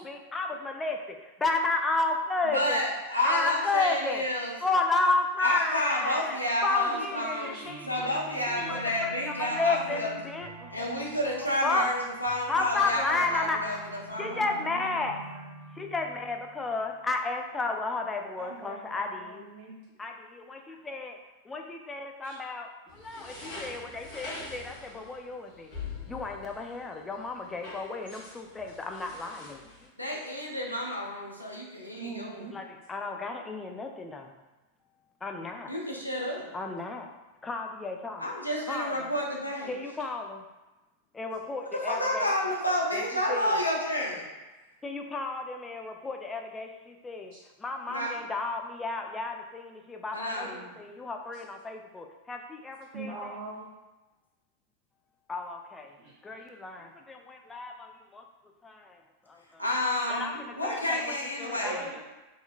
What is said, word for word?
me, I was molested by my own cousin. Our cousin. For a long time. Four years. So both of y'all could have been molested. And we could have tried her to fall. I'm not lying on my. She just mad. She just mad because I asked her what her baby was. Because I did. I did. When she said, when she said something about, when she said what they said, she said, I said, but what yours is? You ain't never had it. Your mama gave her away, and them two things, I'm not lying. They ended mama room so you can end your room. Like, I don't gotta end nothing though. I'm not. You can shut up. I'm not. Call D A Talk. I'm just gonna report the thing. Can you call him and report the allegation? I'm on the phone, bitch. I'm on your turn. Can you call them and report the allegation? She said, my mom done dogged me out. Y'all done seen this shit by my name. Seen you her friend on Facebook. Have she ever said no. that? Oh, okay. Girl, you lying. People then went live on you multiple times. Uh, and I'm gonna what came in anyway?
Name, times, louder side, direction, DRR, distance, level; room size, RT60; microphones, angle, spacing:
voice 1, 0.0-2.8 3.2-4.2 4.6-8.1 8.5-10.5 11.6-11.9 12.5-13.6 14.2-15.2 15.8-19.4 20.0-21.2 21.5-22.7 22.9-25.7 26.1-29.9 32.5-34.3 35.2-35.7 36.5-37.1 37.4-38.3 38.7-39.1 39.7-40.4 41.1-42.3 42.9-43.0 43.3-43.6 44.8-47.3 47.6-53.1 55.3-55.9 56.2-58.2 58.6-59.0 59.3-59.7 60.1-61.7, left 3 dB, 15° left, 3 dB, 0.3 m, -32 dB
voice 2, 2.5-4.5 5.4-7.6 7.9-10.1 10.7-13.8 14.1-14.4 30.0-32.4 35.7-36.5 38.2-39.7 41.9-44.3 47.9-48.2 50.1-50.7 59.6-61.7, left 1 dB, 85° left, -2 dB, 0.5 m, -30 dB
voice 3, 6.8-8.1 10.6-11.9 14.3-15.5 18.4-19.8 22.2-22.3 32.0-32.5 47.3-47.4 52.9-53.7 56.0-56.6 61.6-62.0, right 2 dB, 50° right, -6 dB, 0.5 m, -42 dB
sound 1, 7.6-17.0, right 2 dB, 85° right, 1.2 m, -47 dB
sound 2, 22.9-29.9, left 3 dB, 45° left, 1.3 m, -44 dB
3.7 x 2.1 x 2.4 m, 1.1 s
figure-of-eight pair, 90°, 0 cm